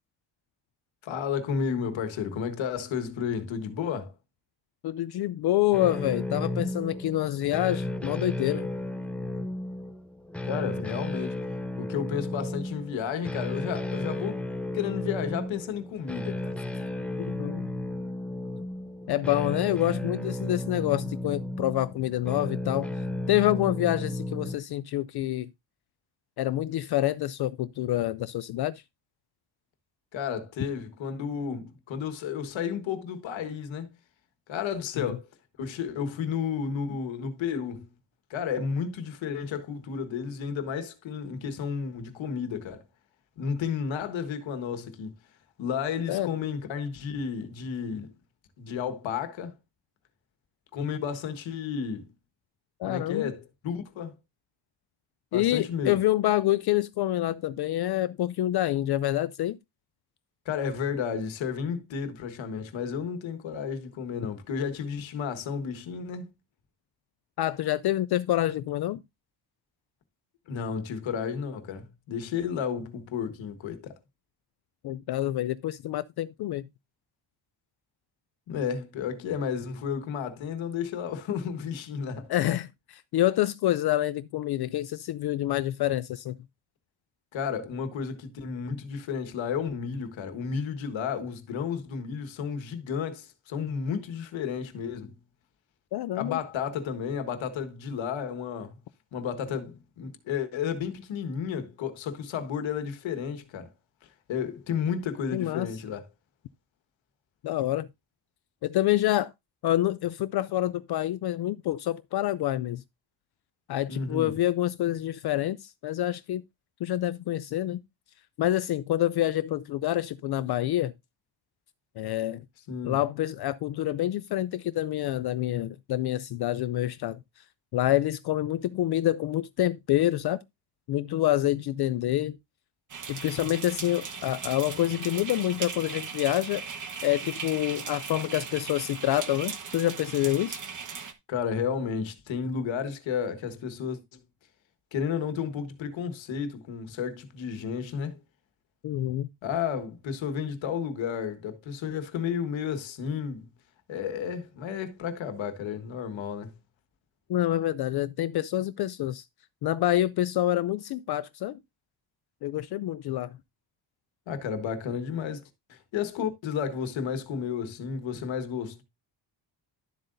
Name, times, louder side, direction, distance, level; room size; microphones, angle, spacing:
voice 1, 1.0-4.1 10.4-11.4 11.8-14.4 14.7-16.5 30.1-33.9 34.5-35.3 35.6-37.9 38.3-42.8 43.4-45.2 45.6-48.1 48.6-49.5 50.7-52.1 52.8-54.1 55.3-55.9 60.4-66.3 70.5-73.9 78.5-82.3 87.3-95.2 96.1-98.8 99.1-103.7 104.3-106.1 113.9-114.4 122.7-123.0 141.3-144.2 144.9-148.2 149.4-153.5 153.9-156.5 164.3-168.8, left 7 dB, 75° left, 1.6 m, -32 dB
voice 2, 4.8-8.7 17.3-17.7 19.1-22.9 23.3-25.5 26.4-28.8 35.1-35.2 46.1-46.3 52.8-53.3 55.3-59.6 67.4-69.0 74.8-76.6 82.3-86.4 95.9-96.4 105.3-105.7 107.4-107.9 108.6-109.3 109.6-112.8 113.7-116.4 116.8-117.8 118.4-120.9 122.0-122.4 122.8-127.2 127.7-130.4 130.9-132.4 133.1-136.6 137.0-140.6 148.8-149.3 157.3-159.2 159.6-161.6 162.4-163.3, left 14 dB, 55° left, 0.5 m, -27 dB
sound 1, 5.7-24.6, left 1 dB, 5° left, 0.5 m, -34 dB
sound 2, 132.9-141.1, right 6 dB, 40° right, 1.3 m, -38 dB
12.0 x 7.7 x 2.6 m
cardioid pair, 180°, 46 cm